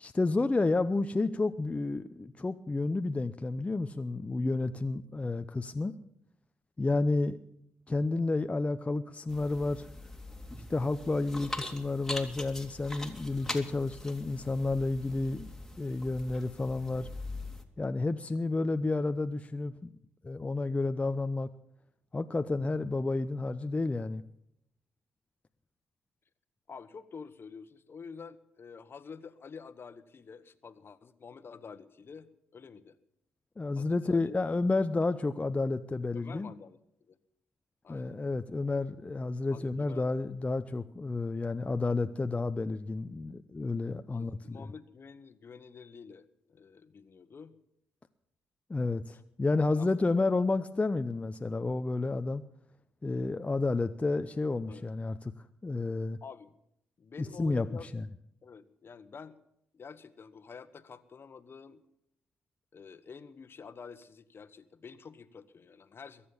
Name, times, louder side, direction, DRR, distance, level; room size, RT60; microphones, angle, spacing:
voice 1, 0.0-5.9 6.8-7.4 7.9-9.9 10.7-15.5 15.8-17.1 17.8-19.9 20.2-21.5 22.1-24.2 33.6-36.5 37.9-44.6 48.7-52.4 53.0-56.2 57.4-58.1, left 3 dB, 25° left, 9 dB, 0.7 m, -31 dB
sound 1, 9.3-17.6, left 2 dB, 5° left, 2.7 m, -42 dB
voice 2, 26.7-32.9 33.8-34.3 36.1-36.8 37.1-37.2 37.8-38.1 39.5-40.3 44.1-47.5 49.7-49.9 54.7-54.9 56.2-56.5 57.0-57.9 58.4-59.4 59.7-61.8 62.7-66.3, left 5 dB, 50° left, 13 dB, 1.2 m, -48 dB
21.5 x 8.5 x 7.2 m, 0.77 s
hypercardioid pair, 50°, 5 cm